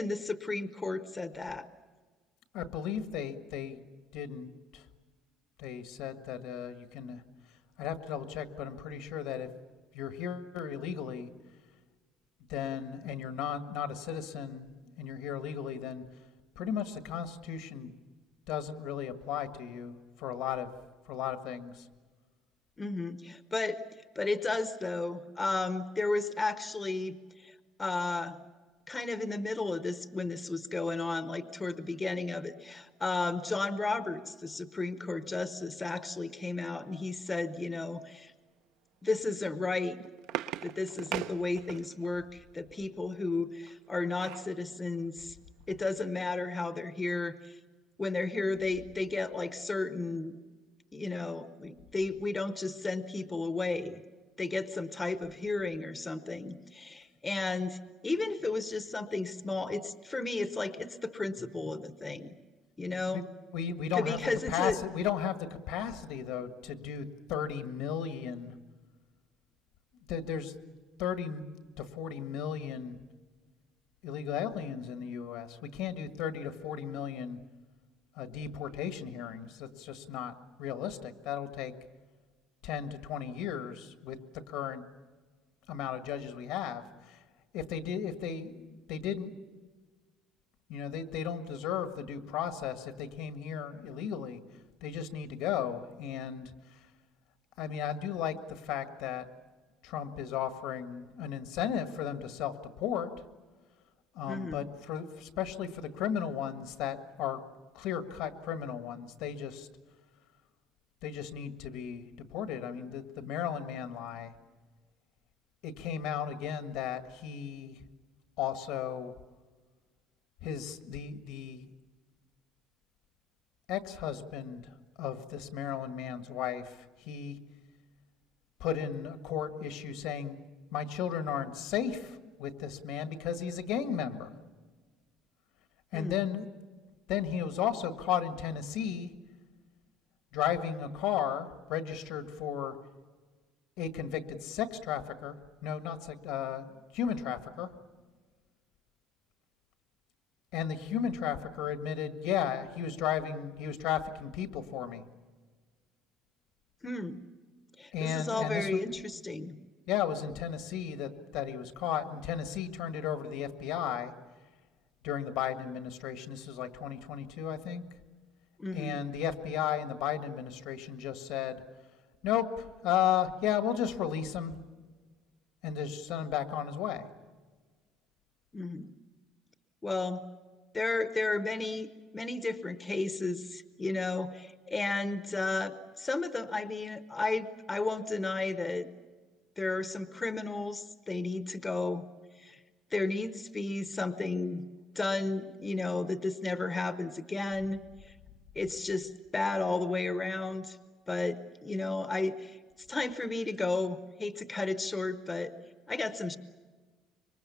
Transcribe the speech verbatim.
And the Supreme Court said that. I believe they they didn't. They said that uh, you can, uh, I'd have to double check, but I'm pretty sure that if you're here illegally, then, and you're not, not a citizen, and you're here illegally, then pretty much the Constitution doesn't really apply to you for a lot of, for a lot of things. Mm-hmm. But, but it does though. Um, there was actually, uh, kind of in the middle of this, when this was going on, like toward the beginning of it, um, John Roberts, the Supreme Court Justice, actually came out and he said, you know, this isn't right, that this isn't the way things work, that people who are not citizens, it doesn't matter how they're here. When they're here, they, they get like certain, you know, they we don't just send people away. They get some type of hearing or something. And even if it was just something small, it's, for me, it's like, it's the principle of the thing, you know? We, we, don't, have the capacity, a, we don't have the capacity, though, to do thirty million. There's thirty to forty million illegal aliens in the U S. We can't do thirty to forty million uh, deportation hearings. That's just not realistic. That'll take ten to twenty years with the current amount of judges we have. If they did, if they they didn't, you know, they, they don't deserve the due process if they came here illegally. They just need to go. And I mean, I do like the fact that Trump is offering an incentive for them to self-deport, um, mm-hmm. but for especially for the criminal ones that are clear-cut criminal ones, they just they just need to be deported. I mean, the, the Maryland man lie. It came out again that he also, his, the, the ex-husband of this Maryland man's wife, he put in a court issue saying, my children aren't safe with this man because he's a gang member. And mm-hmm. then, then he was also caught in Tennessee driving a car registered for a convicted sex trafficker, no, not sex, uh, human trafficker. And the human trafficker admitted, yeah, he was driving, he was trafficking people for me. Hmm. And, this is all very was, interesting. Yeah, it was in Tennessee that, that he was caught, and Tennessee turned it over to the F B I during the Biden administration. This was like twenty twenty-two, I think. Mm-hmm. And the F B I and the Biden administration just said, nope, uh, yeah, we'll just release him and just send him back on his way. Mm-hmm. Well, there, there are many, many different cases, you know, and uh, some of them, I mean, I, I won't deny that there are some criminals, they need to go. There needs to be something done, you know, that this never happens again. It's just bad all the way around. But, you know, I it's time for me to go. Hate to cut it short, but I got some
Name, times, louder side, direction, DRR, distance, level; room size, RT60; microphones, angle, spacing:
voice 1, 0.0-1.7 22.8-23.8 24.2-28.4 28.9-38.3 39.0-40.0 40.6-45.4 45.7-47.5 48.0-50.3 50.9-54.0 54.4-62.3 62.8-63.2 63.9-64.8 104.3-104.7 135.9-136.2 156.8-157.2 157.8-159.6 168.6-169.0 178.5-178.9 179.8-180.2 180.7-181.9 182.1-188.9 189.6-192.0 192.4-192.6 192.9-194.6 194.9-197.8 198.0-198.1 198.6-200.8 201.1-202.6 202.9-205.5 205.9-206.4, left 3 dB, 15° left, 11 dB, 0.8 m, -33 dB
voice 2, 2.5-3.8 4.1-4.8 5.6-7.2 7.8-9.5 9.9-11.3 12.5-14.7 15.0-16.0 16.5-17.9 18.5-20.7 21.1-21.9 63.1-63.2 63.5-64.2 64.5-68.5 70.1-70.5 71.0-71.4 71.8-73.0 74.0-77.4 78.2-80.3 80.6-81.7 82.6-84.2 84.5-84.8 85.7-87.2 87.5-89.3 90.7-94.4 94.8-96.5 97.6-99.3 99.8-103.1 104.1-107.4 107.7-109.7 111.0-114.3 115.6-117.8 118.4-119.1 120.4-121.6 123.7-126.8 127.1-127.4 128.6-130.4 130.7-134.3 135.9-136.5 137.1-139.1 140.3-142.8 143.8-145.4 145.6-146.7 146.9-147.7 150.5-155.0 157.9-158.8 159.9-164.1 165.0-167.8 168.7-171.6 172.2-174.5 175.6-177.1, left 9 dB, 75° left, 9 dB, 1.7 m, -35 dB
sound 1, 39.6-42.1 43.7-44.6 45.0-45.1 45.4-45.6, right 13 dB, 65° right, 0.6 m, -39 dB
25.5 x 23.5 x 7.1 m, 1.4 s
cardioid pair, 175°, 0 cm